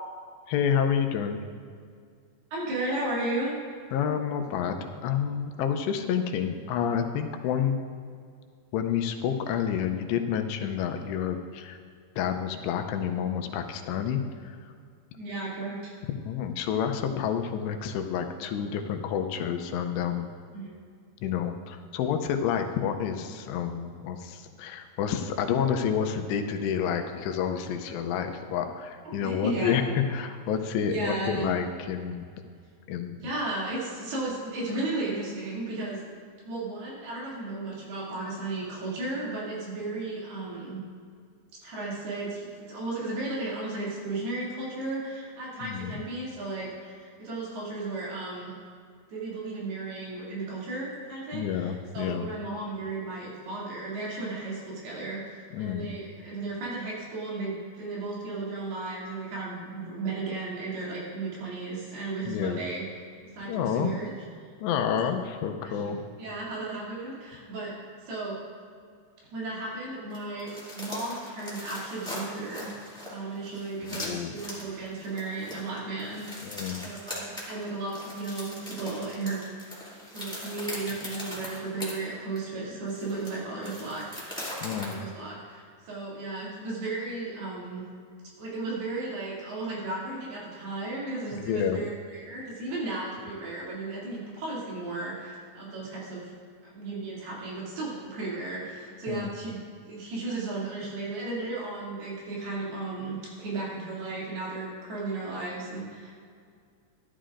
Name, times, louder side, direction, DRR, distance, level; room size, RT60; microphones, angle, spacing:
voice 1, 0.5-1.4 3.9-7.8 8.7-11.8 12.2-14.6 16.3-20.3 21.2-32.3 32.9-33.2 45.6-46.0 51.3-52.3 55.5-55.9 62.3-62.6 63.5-63.9 64.6-66.0 73.9-74.3 76.4-76.8 84.6-85.0 91.3-91.8 99.1-99.3, left 8 dB, 85° left, 6 dB, 2.8 m, -29 dB
voice 2, 2.5-3.5 15.1-15.9 20.5-20.7 29.1-29.8 30.9-31.5 33.2-36.0 36.5-40.8 41.6-48.6 49.1-55.2 55.6-62.9 63.3-64.1 65.6-65.9 66.2-67.7 68.0-68.4 69.3-72.7 73.1-79.4 80.1-84.4 84.7-87.8 88.4-96.3 96.6-99.6 99.9-106.3, right 2 dB, 70° right, -6 dB, 4.5 m, -34 dB
sound 1, 70.1-81.9 82.4-82.5 82.9-84.9, left 1 dB, 5° left, 0.6 m, -40 dB
15.0 x 11.0 x 2.5 m, 2.2 s
omnidirectional pair, 4.9 m